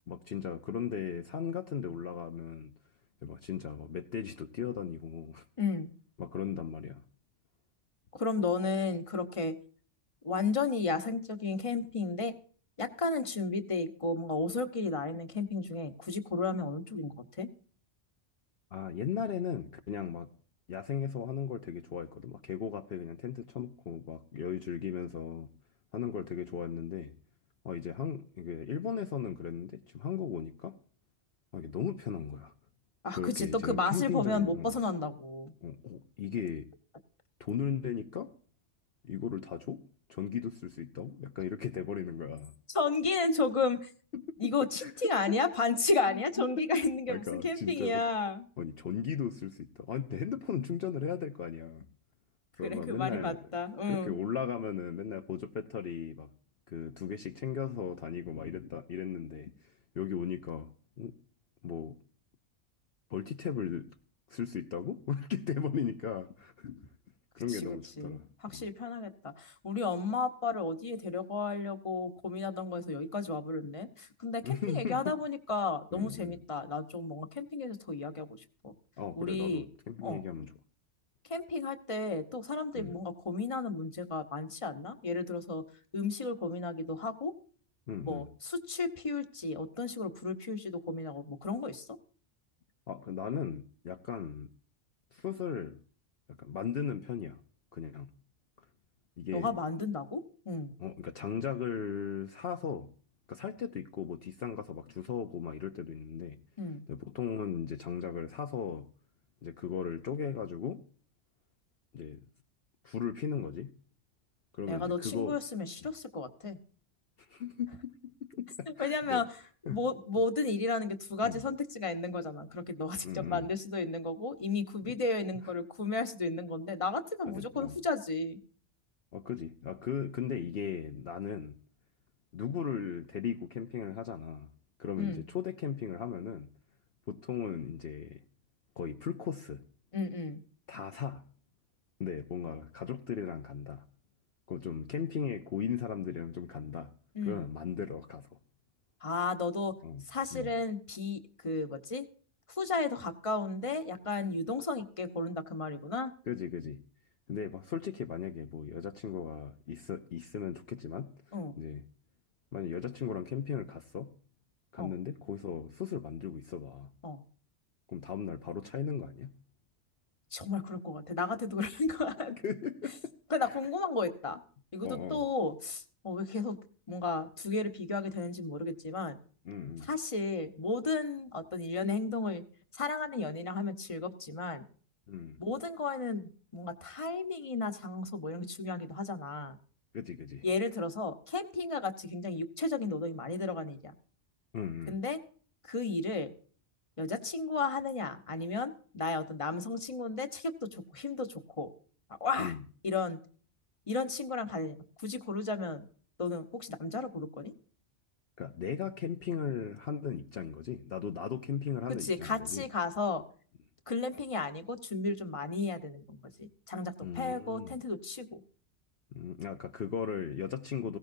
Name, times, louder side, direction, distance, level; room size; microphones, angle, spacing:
voice 1, 0.1-2.7 3.2-5.5 6.2-7.0 18.7-20.3 20.7-25.5 25.9-27.1 27.6-30.8 31.5-32.5 33.1-34.8 35.6-36.7 37.4-38.3 39.0-39.8 40.1-42.5 44.1-44.9 45.3-45.4 46.1-46.8 47.1-48.0 48.6-51.8 52.6-53.4 53.9-56.3 56.7-60.7 61.0-61.2 61.6-62.0 63.1-63.9 64.3-66.9 67.3-68.7 74.4-75.2 75.9-76.4 79.0-80.5 82.7-83.0 87.9-88.3 92.9-94.5 95.1-95.8 96.3-97.4 97.7-98.1 99.2-99.5 100.8-102.9 103.3-106.4 106.9-108.9 109.4-110.8 111.9-112.3 112.8-113.8 114.5-115.4 117.2-119.2 119.7-119.8 121.2-121.4 123.0-123.5 124.8-125.0 127.3-127.8 129.1-131.5 132.3-134.5 134.8-136.5 137.1-138.2 138.8-139.7 140.7-141.3 142.0-143.9 144.5-146.9 147.2-148.3 149.8-150.5 156.3-156.8 157.3-161.1 161.6-161.8 162.5-164.1 164.7-167.0 167.9-169.4 172.3-173.1 173.4-173.6 174.8-175.3 179.4-179.9 185.1-185.4 189.9-190.4 194.5-195.0 202.4-202.6 208.4-212.7 217.0-217.8 219.1-221.0, left 8 dB, 60° left, 0.9 m, -37 dB
voice 2, 5.6-5.9 8.2-9.5 10.2-12.3 12.8-17.5 33.0-35.5 42.7-43.9 44.4-48.4 52.6-54.1 67.5-68.2 68.5-78.7 79.2-79.7 80.0-80.2 81.3-85.6 85.9-87.3 88.0-91.9 99.3-100.7 106.6-106.8 114.7-116.6 118.8-119.2 119.6-128.4 135.0-135.3 139.9-140.4 147.1-147.4 149.0-149.7 150.1-152.1 152.6-156.1 161.3-161.5 164.8-164.9 167.0-167.2 170.3-172.3 173.3-174.4 174.7-176.6 176.9-179.2 179.9-182.4 182.7-184.6 185.4-189.6 190.4-194.0 194.9-195.2 195.7-196.3 197.0-201.7 202.2-202.5 202.8-203.2 203.9-204.7 205.0-205.8 206.2-207.5 212.0-213.2 213.9-218.4, left 4 dB, 30° left, 1.2 m, -33 dB
18.5 x 16.5 x 2.7 m
omnidirectional pair, 1.2 m